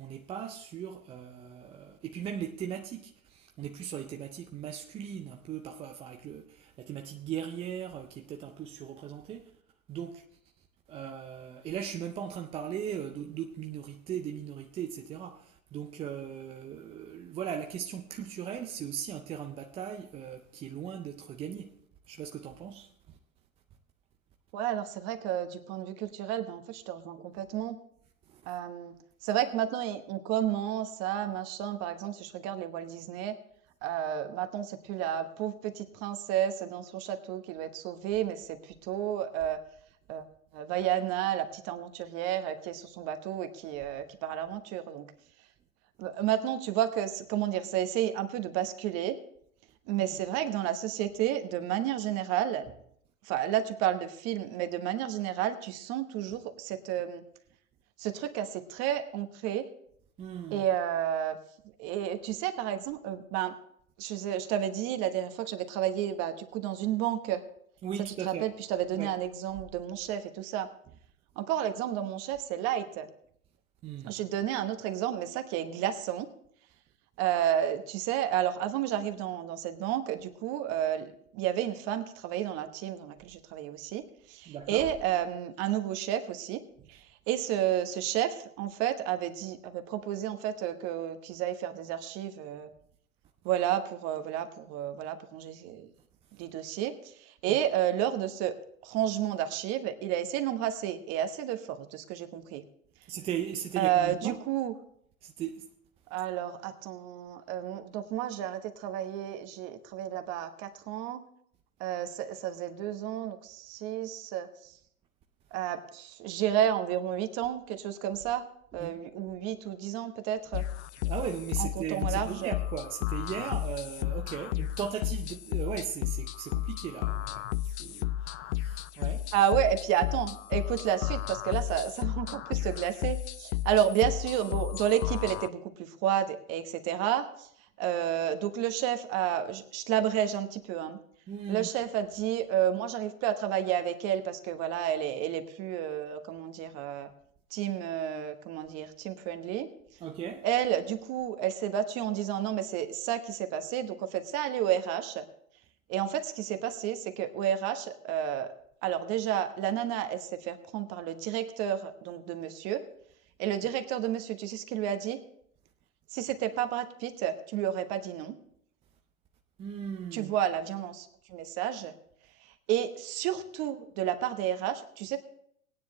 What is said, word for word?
On n'est pas sur... Euh, et puis même les thématiques. On est plus sur les thématiques masculines, un peu parfois, enfin avec le, la thématique guerrière euh, qui est peut-être un peu surreprésentée. Donc, euh, et là je suis même pas en train de parler euh, d'autres minorités, des minorités, et cetera. Donc euh, voilà, la question culturelle, c'est aussi un terrain de bataille euh, qui est loin d'être gagné. Je sais pas ce que tu en penses. Ouais, alors c'est vrai que du point de vue culturel, ben en fait je te rejoins complètement. Euh, c'est vrai que maintenant on commence à machin, par exemple si je regarde les Walt Disney, euh, maintenant c'est plus la pauvre petite princesse dans son château qui doit être sauvée, mais c'est plutôt euh, euh, Vaiana, la petite aventurière qui est sur son bateau et qui, euh, qui part à l'aventure. Donc maintenant tu vois que, comment dire, ça essaye un peu de basculer, mais c'est vrai que dans la société, de manière générale, enfin là tu parles de films, mais de manière générale tu sens toujours cette... Euh, ce truc assez très ancré. Mmh. Et, euh, et tu sais, par exemple, euh, ben, je, je t'avais dit la dernière fois que j'avais travaillé bah, du coup dans une banque. Oui, ça, tu te rappelles, puis je t'avais donné oui. un exemple de mon chef et tout ça. Encore l'exemple de mon chef, c'est light. Mmh. J'ai donné un autre exemple, mais ça qui est glaçant. Euh, tu sais, alors avant que j'arrive dans, dans cette banque, du coup, euh, il y avait une femme qui travaillait dans la team dans laquelle je travaillais aussi. Et euh, un nouveau chef aussi. Et ce, ce chef, en fait, avait dit, avait proposé en fait que qu'ils aillent faire des archives, euh, voilà pour euh, voilà pour euh, voilà pour ranger les dossiers. Et euh, lors de ce rangement d'archives, il a essayé de l'embrasser et assez de force, de ce que j'ai compris. C'était c'était euh, du coup. C'était. Alors attends, euh, donc moi j'ai arrêté de travailler, j'ai travaillé là-bas quatre ans, euh, ça, ça faisait deux ans, donc six. Euh, j'irais environ huit ans, quelque chose comme ça, euh, ou huit ou dix ans peut-être. Ah ouais, mais c'était hier quoi, c'était hier, euh, ok, une tentative de... Euh, ouais, c'est compliqué là. Ouais. Ah ouais, et puis attends, écoute la suite parce que là ça, ça va encore plus te glacer. Alors bien sûr, bon, dans l'équipe elle était beaucoup plus froide, et etc. Euh, donc le chef a, je, je l'abrège un petit peu, hein. Mmh. Le chef a dit, euh, moi j'arrive plus à travailler avec elle parce que voilà, elle est, elle est plus, euh, comment dire, euh, team, euh, comment dire, team friendly. Okay. Elle, du coup, elle s'est battue en disant non mais c'est ça qui s'est passé. Donc en fait, ça allait au R H. Et en fait, ce qui s'est passé, c'est que au R H, euh, alors déjà, la nana, elle s'est fait prendre par le directeur donc de monsieur. Et le directeur de monsieur, tu sais ce qu'il lui a dit? Si c'était pas Brad Pitt, tu lui aurais pas dit non. Mmh. Tu vois la violence du message. Et surtout, de la part des R H, tu sais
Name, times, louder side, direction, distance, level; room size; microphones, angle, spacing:
voice 1, 0.0-9.5 9.9-10.2 10.9-21.7 22.1-23.2 28.3-28.5 60.2-60.6 67.8-68.5 68.9-69.1 73.8-74.2 84.5-84.9 97.4-97.6 103.1-104.4 105.2-105.7 118.8-119.0 121.0-129.3 141.3-141.7 150.0-150.4 169.6-170.3, right 9 dB, 15° right, 0.4 m, -38 dB
voice 2, 24.5-27.8 28.5-29.0 29.2-33.4 33.8-39.6 40.1-40.2 40.5-45.1 46.0-49.2 49.9-52.7 53.2-57.2 58.0-59.7 60.5-61.4 61.8-63.5 64.0-67.4 68.2-70.7 71.4-73.1 74.0-76.3 77.2-92.7 93.4-95.9 96.4-98.6 98.8-102.6 103.8-104.7 106.1-111.3 111.8-114.7 115.5-118.5 118.7-120.6 121.6-122.5 129.3-137.5 137.8-141.0 141.5-147.1 147.5-149.7 150.4-155.2 155.9-158.5 158.8-162.8 163.4-165.2 166.1-168.3 170.1-171.9 172.4-175.2, right 11 dB, 35° right, 1.1 m, -31 dB
sound 1, 120.5-135.5, left 14 dB, 55° left, 0.5 m, -33 dB
18.0 x 9.7 x 3.2 m
hypercardioid pair, 110°, 42 cm